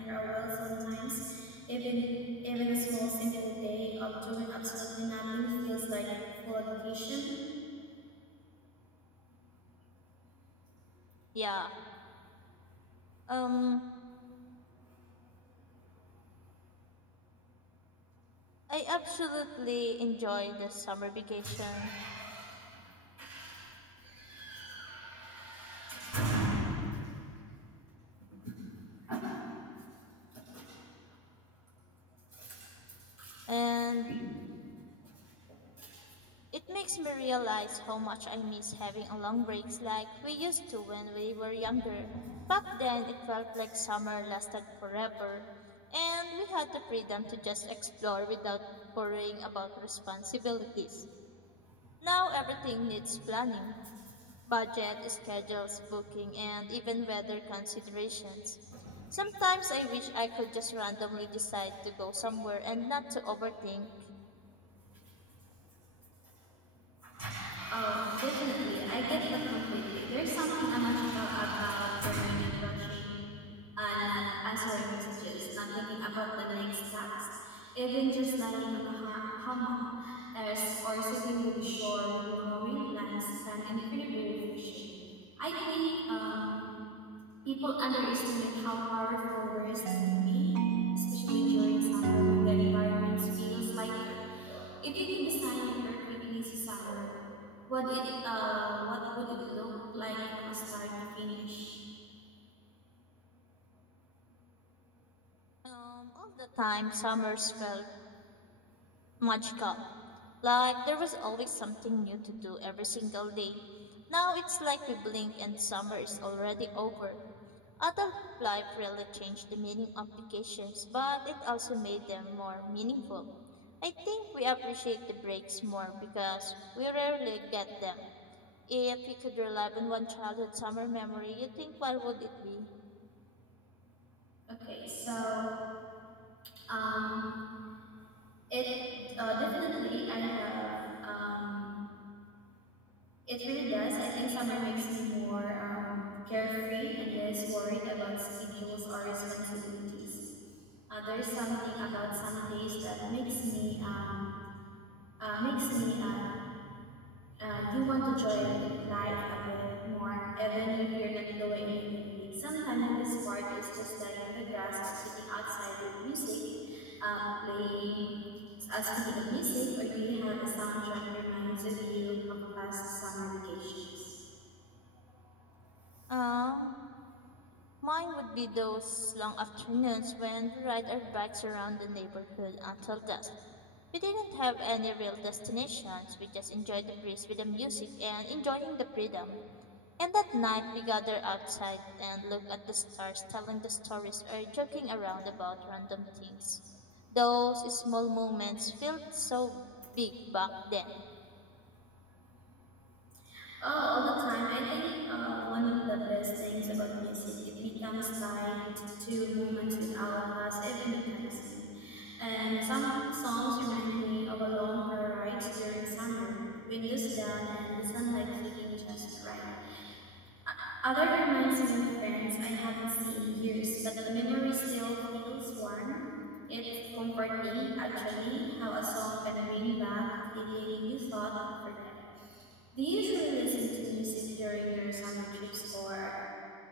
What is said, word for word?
in our world sometimes. Even even a small simple day of doing absolutely nothing feels like full vacation. Yeah. Um, I absolutely enjoy the summer vacation. And it makes me realize how much I miss having a long breaks like we used to when we were younger. Back then, it felt like summer lasted forever, and we had the freedom to just explore without worrying about responsibilities. Now everything needs planning, budget, schedules, booking, and even weather considerations. Sometimes I wish I could just randomly decide to go somewhere and not to overthink. Oh, definitely. I get that completely. There's something magical about the morning rushing and not answering messages, not thinking about the next task. Even just lying on a ha- hammock or or sitting with the shore with glowing lamps can incredibly refreshing. I think um, people underestimate how powerful rest can be, especially during summer when the environment feels lighter. If you could design your perfect easy summer, what it uh what would it look like from start to finish? Um, all the time, summers felt magical. Like there was always something new to do every single day. Now it's like we blink and summer is already over. Adult life really changed the meaning of vacations, but it also made them more meaningful. I think we appreciate the breaks more because we rarely get them. If you could relive on one childhood summer memory, you think what would it be? Okay, so um, it uh, definitely I have um, it really does. I think summer makes me more um, carefree and less worried about schedules or responsibilities. Uh, there is something about some days that makes me um, uh, makes me uh, uh, you want to join life a bit more, even if you're not doing anything. Sometimes the best part is just lying on the grass or sitting outside with music, um, playing. Uh, speaking of music, or do you have a soundtrack reminds of you of past summer vacations? Um, Mine would be those long afternoons when we ride our bikes around the neighborhood until dusk. We didn't have any real destinations, we just enjoyed the breeze with the music and enjoying the freedom. And at night, we gather outside and look at the stars, telling the stories or joking around about random things. Those small moments felt so big back then. Oh, all the time. I think uh, one of the best things about music, it becomes tied to moments with our us, even intensely. And some songs remind me of a long car ride during summer, windows down and the sunlight hitting just right. Other reminds me of friends I haven't seen in years, but the memory still feels warm. It's comforting, actually, how a song can bring back a feeling you thought you forget. Do you usually listen to music during your summer trips or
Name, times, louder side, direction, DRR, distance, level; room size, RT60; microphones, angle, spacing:
voice 1, 0.0-2.0 2.4-6.0 6.5-7.3 21.4-22.4 23.2-23.5 24.0-26.6 28.5-28.6 29.1-29.2 30.5-30.6 32.4-32.5 33.2-33.3 34.1-34.2 35.8-35.9 41.6-41.8 42.1-42.2 58.7-58.8 67.0-73.2 73.8-76.7 76.9-77.1 77.5-84.9 85.4-86.6 87.4-90.5 91.0-96.0 96.3-97.1 97.7-100.9 101.2-101.7 134.7-135.4 136.7-137.2 138.5-138.7 139.0-141.7 143.3-148.1 148.4-150.0 150.9-154.2 155.2-156.3 157.4-166.4 166.7-168.1 168.7-174.1 203.3-208.6 209.0-216.3 216.7-219.8 220.5-220.6 220.8-226.0 226.5-226.6 226.9-230.0 230.3-231.3 231.6-231.9 232.7-236.1, right 1 dB, 85° right, -10 dB, 7.1 m, -35 dB
voice 2, 11.3-11.7 13.3-13.8 18.7-21.9 33.5-34.2 36.7-42.1 42.5-45.4 45.9-48.6 49.0-51.0 52.0-53.8 54.5-58.6 59.1-63.9 105.6-107.9 109.2-109.9 110.4-113.6 114.1-117.2 117.8-118.1 118.4-123.2 123.8-128.1 128.7-132.7 176.1-176.8 177.8-183.3 183.9-189.4 190.0-196.6 197.1-200.9, left 3 dB, 85° left, 5 dB, 1.0 m, -35 dB
sound 1, 89.9-94.7, right 6 dB, 60° right, 2.6 m, -30 dB
29.5 x 25.0 x 4.0 m, 2.3 s
figure-of-eight pair, 75°, 17 cm